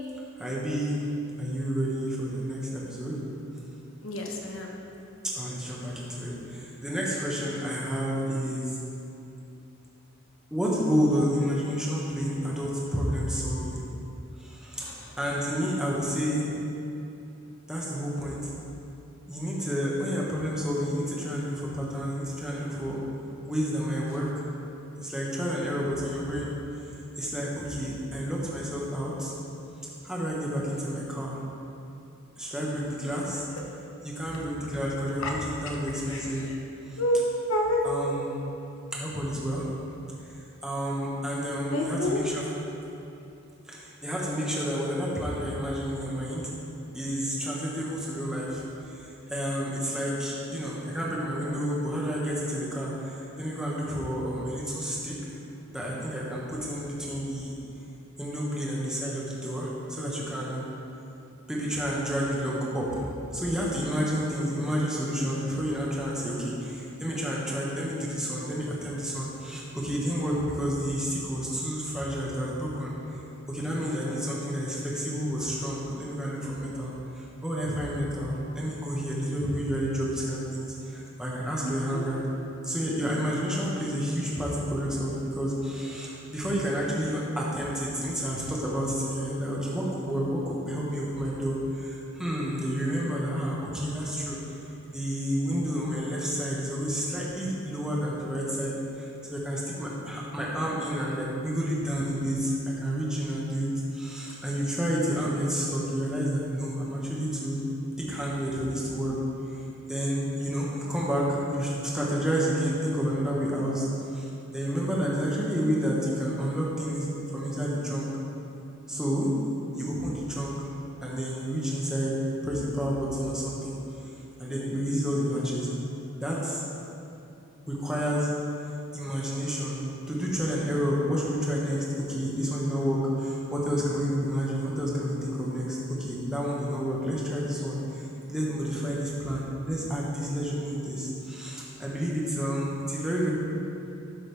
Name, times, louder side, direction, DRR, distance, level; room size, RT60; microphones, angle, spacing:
voice 1, 0.4-1.1 1.4-3.2 5.2-8.8 10.5-13.8 14.4-14.8 15.2-16.5 17.7-18.5 19.3-23.0 23.5-24.3 25.0-26.5 27.2-29.3 30.0-31.4 32.4-33.4 34.0-36.5 36.9-37.0 37.8-38.3 38.9-39.7 40.6-42.5 43.7-46.5 46.9-55.2 55.7-57.5 58.2-60.6 61.5-63.0 63.3-72.9 73.5-82.2 82.6-94.4 94.9-107.6 108.0-109.2 109.9-113.9 114.1-114.3 114.5-117.1 117.3-118.1 118.9-119.3 119.7-120.7 121.0-122.2 122.4-123.8 124.0-124.1 124.4-125.7 126.2-126.6 127.7-128.3 128.9-143.3, equal, 5° right, -5 dB, 1.3 m, -30 dB
voice 2, 4.0-4.7 14.8-15.1 32.5-32.6 35.2-35.3 36.1-36.6 37.0-37.9 41.7-42.2 81.6-82.1, left 1 dB, 65° left, 0 dB, 1.2 m, -29 dB
12.5 x 6.3 x 3.5 m, 2.8 s
head